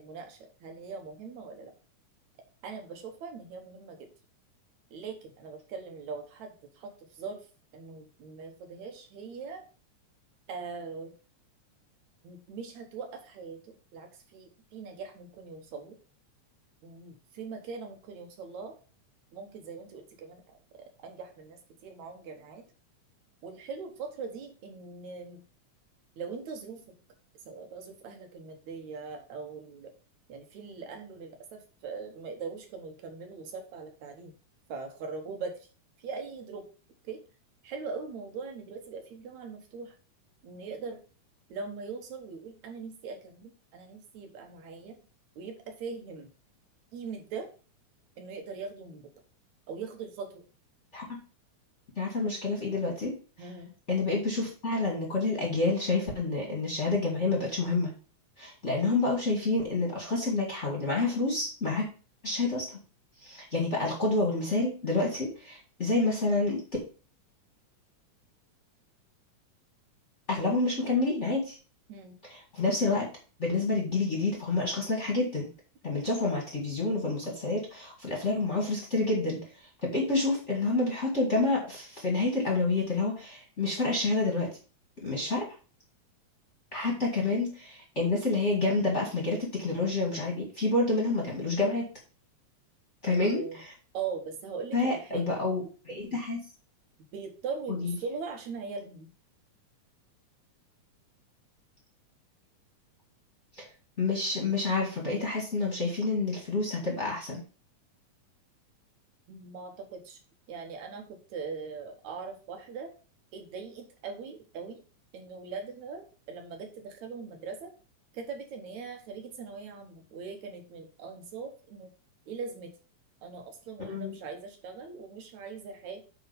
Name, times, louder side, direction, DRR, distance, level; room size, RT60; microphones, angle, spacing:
voice 1, 0.0-1.7 2.6-4.1 4.9-7.5 7.7-9.6 10.5-11.2 12.2-16.0 16.8-18.8 19.3-20.6 21.0-22.6 23.4-25.4 26.2-26.8 27.5-29.9 30.3-34.3 34.7-35.7 36.0-36.7 37.0-37.2 37.6-39.9 40.4-41.0 41.5-45.0 45.4-46.3 46.9-47.5 48.2-49.0 49.7-50.4 53.4-53.7 71.9-72.1 93.1-93.6 93.9-95.4 97.1-99.1 109.3-110.2 110.5-112.9 113.3-114.8 115.1-117.7 118.1-121.9 122.3-122.7 123.2-126.0, right 5 dB, 70° right, 4 dB, 2.4 m, -41 dB
voice 2, 52.0-53.1 53.9-57.9 58.4-61.9 62.2-62.8 63.2-66.6 70.3-71.5 72.3-73.1 73.4-75.5 75.8-84.5 85.0-85.4 86.7-91.8 93.0-93.4 94.7-96.4 97.7-97.9 103.6-103.7 104.0-107.4 123.8-124.1, left 3 dB, 25° left, -1 dB, 1.8 m, -28 dB
8.7 x 3.8 x 5.2 m, 0.36 s
omnidirectional pair, 3.5 m